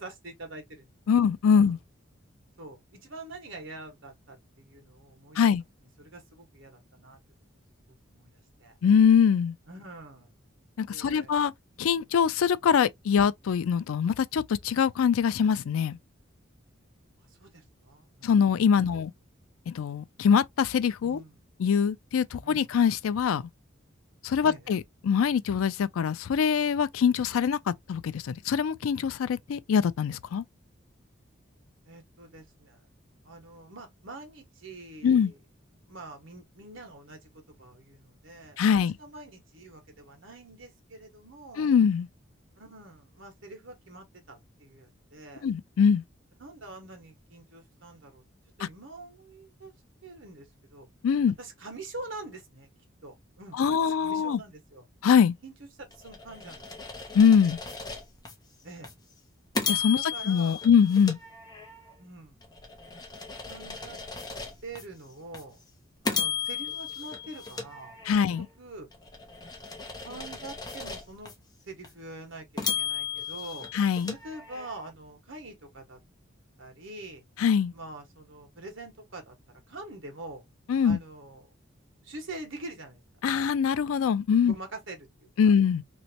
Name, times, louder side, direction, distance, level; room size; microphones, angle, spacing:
voice 1, 0.0-0.9 1.5-1.8 2.6-5.5 6.0-7.2 8.1-8.7 9.7-10.3 10.9-11.4 12.6-12.8 17.4-18.3 18.6-19.0 21.0-21.3 22.4-22.7 24.4-24.8 31.8-32.9 33.2-35.4 35.9-38.6 39.0-41.7 42.5-45.5 46.4-48.2 48.6-49.7 50.0-50.9 51.4-52.7 53.0-54.8 55.4-56.9 58.6-58.9 59.9-60.6 62.0-62.4 63.4-64.0 64.6-65.6 66.0-68.0 68.4-68.9 70.0-71.3 71.7-73.7 74.2-76.0 76.6-77.2 77.7-80.4 80.8-81.5 82.0-83.4 84.4-85.3, right 2 dB, 70° right, 1.4 m, -45 dB
voice 2, 1.1-1.8 5.4-5.6 8.8-9.5 10.8-11.5 11.8-16.0 18.2-19.1 19.7-21.2 21.6-23.4 24.2-30.4 35.0-35.3 38.6-39.0 41.6-42.1 45.4-46.0 48.6-48.7 51.0-51.4 53.6-54.4 55.0-55.4 57.1-57.6 59.7-61.2 68.1-68.5 73.7-74.1 77.4-77.7 80.7-81.0 83.2-84.5 85.4-85.8, left 7 dB, 90° left, 0.4 m, -23 dB
sound 1, 55.9-58.3 58.8-59.0 59.5-61.9 62.4-64.8 65.3-65.5 66.0-68.4 68.9-71.3 71.8-71.9 72.6-74.9, left 6 dB, 20° left, 0.7 m, -35 dB
3.1 x 3.0 x 2.8 m
head